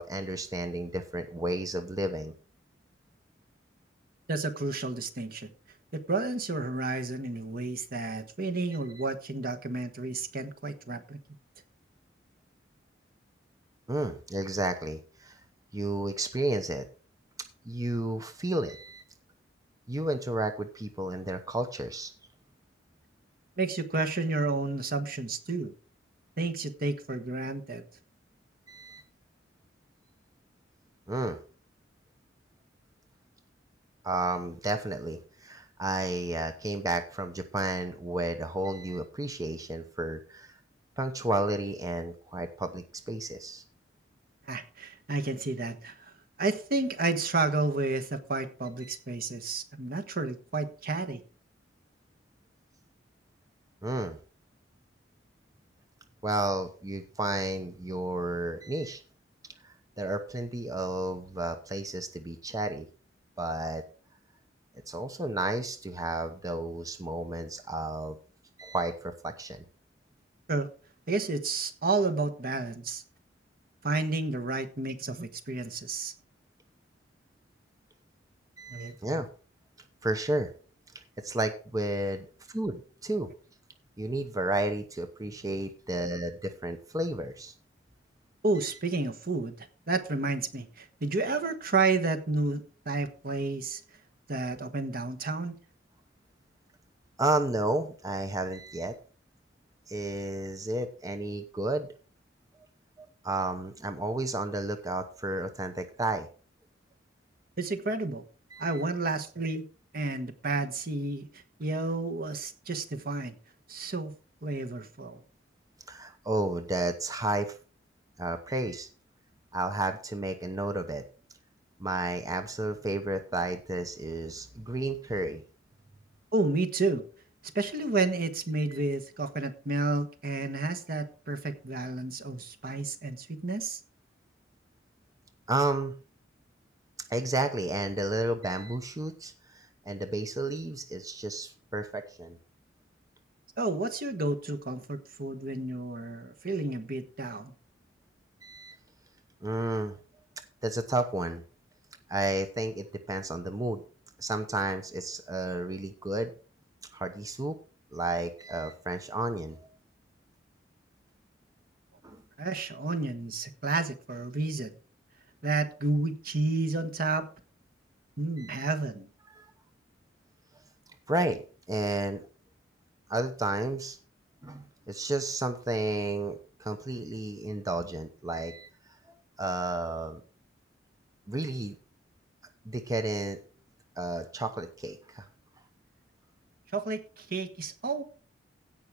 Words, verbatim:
understanding different ways of living. That's a crucial distinction. It broadens your horizon in ways that reading or watching documentaries can't quite replicate. Mm, exactly. You experience it, you feel it, you interact with people and their cultures. Makes you question your own assumptions too, things you take for granted. Mm, um, definitely. I uh, came back from Japan with a whole new appreciation for punctuality and quiet public spaces. Ah, I can see that. I think I'd struggle with the quiet public spaces. I'm naturally quite chatty. Mm, well, you find your niche. There are plenty of uh, places to be chatty, but it's also nice to have those moments of quiet reflection. So I guess it's all about balance, finding the right mix of experiences. Right. Yeah, for sure. It's like with food, too. You need variety to appreciate the different flavors. Oh, speaking of food, that reminds me. Did you ever try that new Thai place that opened downtown? Um, no, I haven't yet. Is it any good? Um, I'm always on the lookout for authentic Thai. It's incredible. I went last week and the pad see yo was just divine. So flavorful. Oh, that's high uh, praise. I'll have to make a note of it. My absolute favorite Thai dish is green curry. Oh, me too. Especially when it's made with coconut milk and has that perfect balance of spice and sweetness. Um, exactly, and the little bamboo shoots and the basil leaves, it's just perfection. So, what's your go to comfort food when you're feeling a bit down? Mm, that's a tough one. I think it depends on the mood. Sometimes it's a really good hearty soup, like a French onion. Fresh onion is a classic for a reason. That gooey cheese on top, mm, heaven. Right. And other times, it's just something completely indulgent, like a really decadent uh, chocolate cake. Chocolate cake is oh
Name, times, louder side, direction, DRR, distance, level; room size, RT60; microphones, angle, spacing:
voice 1, 0.0-2.3 13.9-15.4 15.7-16.9 17.7-19.0 19.9-22.1 28.7-29.0 31.1-31.4 34.0-40.5 41.0-43.6 48.8-49.0 53.8-54.2 56.2-59.0 59.6-62.9 63.4-63.8 64.9-68.2 68.6-69.6 78.6-79.3 80.0-80.5 81.2-82.3 82.5-83.3 84.0-87.5 97.2-98.9 99.9-101.9 103.2-106.3 108.5-108.8 115.9-117.6 118.2-118.9 119.5-121.0 121.8-125.4 135.5-135.9 137.1-142.4 148.4-148.8 149.4-149.9 150.6-151.4 152.1-153.8 154.2-156.3 156.9-157.5 157.9-159.7 162.0-162.2 168.4-168.7 169.3-169.5 171.1-171.4 171.7-172.2 173.1-174.0 174.4-178.7 179.4-180.2 181.3-181.8 182.6-183.4 184.0-185.3, right 2 dB, 20° right, 8 dB, 0.9 m, -32 dB
voice 2, 4.3-5.5 5.9-11.2 23.6-25.7 26.4-27.8 44.5-46.1 46.4-51.2 70.5-70.7 71.1-73.0 73.8-76.1 78.7-78.9 88.4-93.8 94.3-95.6 107.6-108.2 108.6-109.6 109.9-111.3 111.6-113.3 113.7-114.1 114.4-115.2 126.3-127.0 127.5-133.8 143.6-147.5 162.4-164.7 165.4-167.3 168.2-169.1 186.7-188.0, right 3 dB, 55° right, 7 dB, 1.3 m, -31 dB
16.0 x 5.6 x 4.8 m, 0.38 s
head